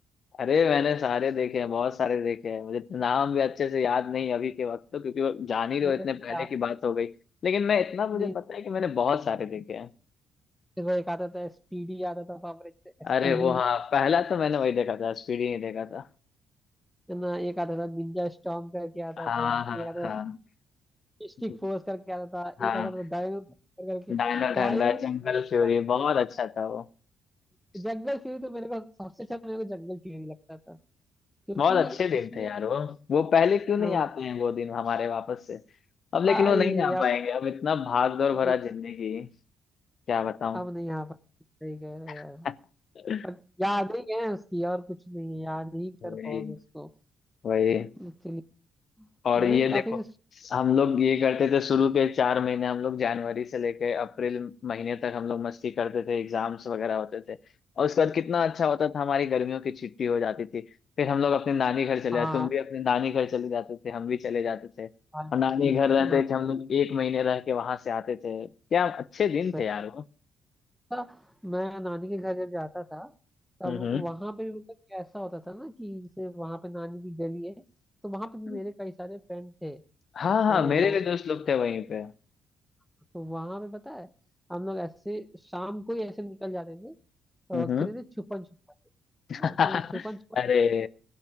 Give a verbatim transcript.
अरे मैंने सारे देखे हैं, बहुत सारे देखे हैं। मुझे नाम भी अच्छे से याद नहीं अभी के वक्त तो, क्योंकि वो जान ही रहे हो इतने अच्छा। पहले की बात हो गई। लेकिन मैं इतना मुझे पता है कि मैंने बहुत सारे देखे हैं। फिर वो एक आता था स्पीडी, आता था फेवरेट अरे वो स्पीडी। हाँ, पहला तो मैंने वही देखा था, स्पीडी नहीं देखा था। है ना, एक आता था निंजा स्टॉर्म करके आता था। हाँ हाँ एक आता था हाँ। स्टिक फोर्स करके आता था। एक आता था हाँ डायनो करके। डायनो ठंडा, डायनो जंगल फ्यूरी बहुत अच्छा था वो। जंगल फ्यूरी तो मेरे को सबसे अच्छा, मेरे को जंगल फ्यूरी लगता था, बहुत क्योंकि अच्छे दिन थे यार वो। वो पहले क्यों नहीं हाँ आते हैं वो दिन हमारे वापस से? अब लेकिन वो नहीं आ आएंगे अब। पाएंगे, अब इतना भाग दौड़ भरा जिंदगी, क्या बताऊं। अब नहीं आ पाएंगे, सही कह रहे हो यार। पर याद ही है उसकी, और कुछ नहीं है, याद ही कर वही पाओगे उसको। वही। एक्चुअली और मेरे को ये काफी देखो, हम लोग ये करते थे शुरू के चार महीने, हम लोग जनवरी से लेके अप्रैल महीने तक हम लोग मस्ती करते थे, एग्जाम्स वगैरह होते थे। और उसके बाद कितना अच्छा होता था, हमारी गर्मियों की छुट्टी हो जाती थी। फिर हम लोग अपने नानी घर चले जाते, तुम हाँ भी अपने नानी घर चले जाते थे, हम भी चले जाते थे। हाँ, और नानी घर रहते थे हम हाँ, लोग, एक महीने रह के वहां से आते थे। क्या अच्छे दिन थे यार वो। था। मैं नानी के घर जब जाता था, तब हम्म वहां पे भी मतलब कैसा होता था ना कि जैसे वहां पे नानी की गली है, तो वहां पे भी मेरे कई सारे फ्रेंड थे। हाँ हाँ, मेरे भी तो दोस्त लोग थे वहीं पे। तो वहां पे पता है, हम लोग ऐसे शाम को ही ऐसे निकल जाते थे और हम्म। खेलते थे छुपन छुपाई। तो छुपन छुपाई अरे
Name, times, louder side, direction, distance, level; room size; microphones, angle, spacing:
voice 1, 0.4-7.1 7.4-9.9 13.0-16.1 19.2-20.4 22.6-22.9 24.1-26.9 31.6-35.6 36.1-39.3 40.1-40.6 42.4-42.5 43.0-43.3 46.0-46.5 47.4-47.9 49.2-50.0 50.5-57.4 57.8-60.7 61.0-64.9 65.3-70.0 73.6-74.1 78.5-78.6 80.2-82.1 87.5-87.9 89.3-90.0 90.4-90.9, left 7 dB, 50° left, 0.7 m, -27 dB
voice 2, 5.8-6.5 8.1-8.3 10.8-12.7 13.2-13.6 17.1-20.2 21.2-23.5 23.8-25.0 25.6-25.7 26.0-26.1 27.7-30.8 31.5-32.0 32.3-32.5 33.8-34.0 36.3-37.0 38.4-38.5 40.5-41.2 41.6-42.5 43.2-46.9 48.0-48.4 49.0-49.1 49.3-50.0 62.1-62.5 65.1-65.3 65.6-65.7 66.0-66.2 69.5-69.6 70.9-73.1 73.6-74.6 74.9-77.6 78.0-79.8 80.5-81.0 83.1-84.1 84.5-86.9 87.5-88.0 88.3-88.5 89.3-90.2, equal, ahead, 1.0 m, -34 dB
16.5 x 5.7 x 9.4 m
cardioid pair, 90°, 0 cm